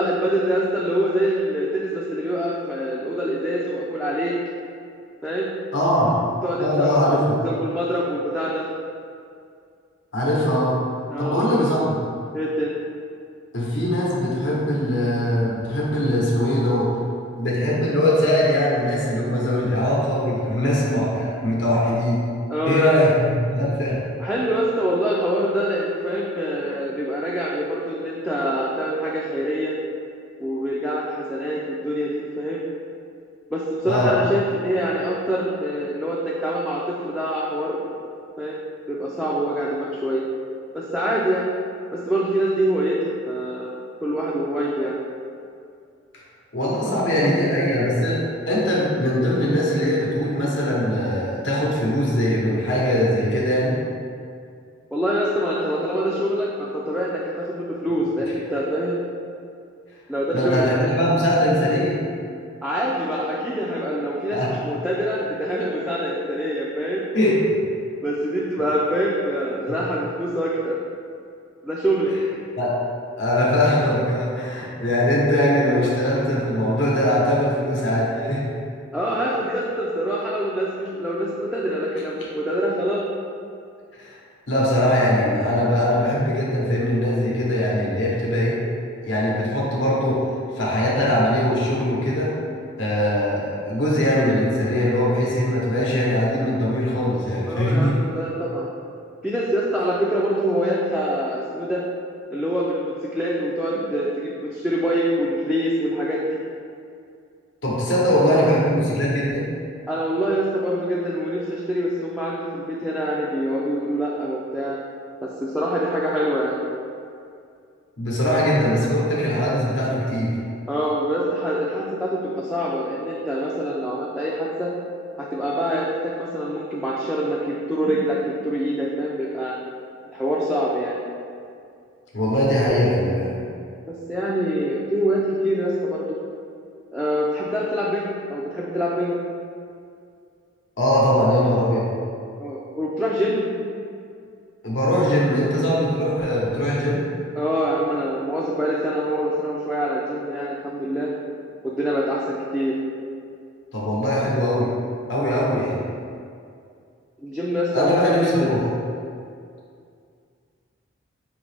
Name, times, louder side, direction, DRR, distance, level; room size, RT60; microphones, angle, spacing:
voice 1, 0.0-4.4 5.2-5.5 5.9-8.7 11.1-11.7 12.3-12.7 22.5-23.0 24.2-29.7 30.4-32.6 33.5-37.9 38.4-38.5 38.9-40.2 40.7-41.5 41.9-43.7 44.0-45.0 46.8-47.5 54.9-59.0 60.1-60.9 62.6-67.2 68.0-70.8 71.6-72.1 78.9-83.1 97.5-98.7 99.2-101.8 102.3-106.4 108.3-108.5 109.9-114.8 115.2-116.6 120.7-124.7 125.2-129.5 130.1-131.0 133.9-136.2 136.9-139.1 142.4-143.5 147.4-151.1 151.6-152.8 155.2-155.4 157.2-158.6, equal, ahead, -6 dB, 0.3 m, -25 dB
voice 2, 5.7-6.1 6.6-7.4 10.1-10.8 11.2-12.0 13.5-16.9 17.4-22.2 22.7-24.0 33.9-34.1 46.5-53.8 60.3-62.0 64.3-64.5 67.1-67.4 72.6-72.7 73.2-78.4 84.0-84.2 84.5-88.6 89.0-90.2 90.5-92.3 92.8-98.0 107.6-109.5 118.0-120.4 132.1-133.4 140.8-141.9 144.6-147.0 153.7-154.7 155.1-155.8 157.7-158.6, left 1 dB, 70° left, -5 dB, 0.9 m, -21 dB
5.2 x 2.8 x 3.3 m, 2.3 s
head